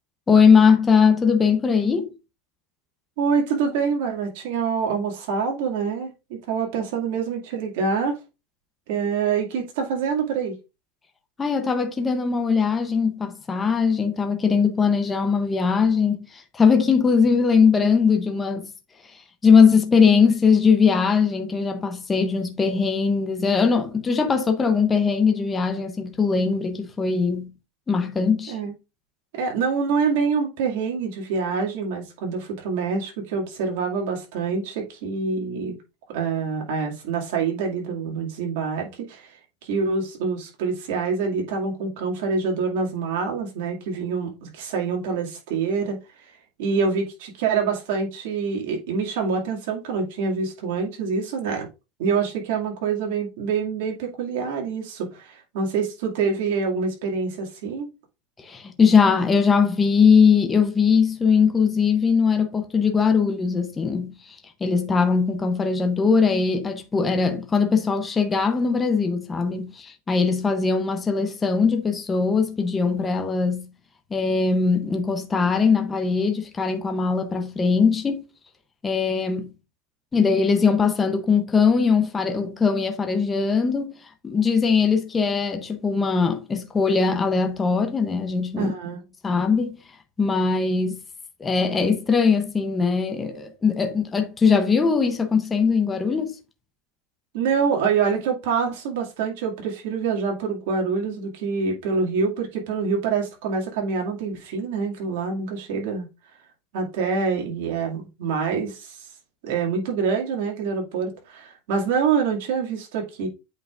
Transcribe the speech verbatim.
Oi, Marta, tudo bem por aí? Oi, tudo bem, Bárbara? Tinha al- almoçado, né? E tava pensando mesmo em te ligar. É, e o que tu tá fazendo por aí? Ah, eu tava aqui dando uma olhagem em passagem, tava querendo planejar uma viagem, tava aqui inclusive lembrando de umas de umas experiências de viagem que eu já passei, de uns perrengues. Eu não, tu já passou por algum perrengue de viagem assim que tu lembre que foi marcante? É, é, não, não é bem um perrengue de viagem, mas quando eu fui para o México, o que eu observava bastante é que ah, as- na saída ali do, no desembarque, que os, os policiais ali estavam com cão farejador nas malas, né? Que vinham, que saíam pela esteira. E eu vi que, ti- que era bastante. E, e me chamou a atenção, porque eu não tinha visto antes isso, né? E eu achei que é uma coisa bem, bem, bem peculiar isso. Não sei se tu teve alguma experiência assim. Já, eu já vi, eu vi isso inclusive no aeroporto de Guarulhos, assim. Eles estavam com cão farejador, aí, ah, tipo, era quando o pessoal chegava no Brasil, sabe? Aí eles faziam uma seleção de pessoas, pediam para elas é, encostarem na parede, ficarem com a mala para frente. E daí eles iam passando com o cão, iam fare... o cão ia farejando. Dizem eles que é tipo uma escolha aleatória, né? A gente não Aham. sabe, mas é, é estranho assim, né? É- é- Tu já viu isso acontecendo em Guarulhos? Não, e olha que eu passo bastante, eu prefiro viajar por Guarulhos do que pelo Rio, porque pelo Rio parece que tu começa a caminhar, não tem fim, né? Aquilo lá nunca chega até e é mais, é muito grande, né? Aquele aeroporto. Mas não, eu não tinha visto aqui.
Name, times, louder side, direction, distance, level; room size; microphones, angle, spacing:
voice 1, 0.3-2.1 11.4-18.7 19.4-27.5 27.9-28.6 58.4-64.4 64.6-73.7 74.1-78.2 78.8-79.5 80.1-83.9 84.2-88.7 89.2-89.8 90.2-91.0 91.4-96.4, left 5 dB, 15° left, 0.8 m, -20 dB
voice 2, 3.2-8.2 8.9-10.5 28.5-28.7 29.3-35.8 36.1-39.3 39.6-46.0 46.6-51.7 52.0-57.9 88.6-89.0 97.3-106.1 106.7-109.0 109.4-113.3, right 5 dB, 70° right, 2.3 m, -26 dB
8.3 x 4.9 x 2.5 m
supercardioid pair, 150°, 0 cm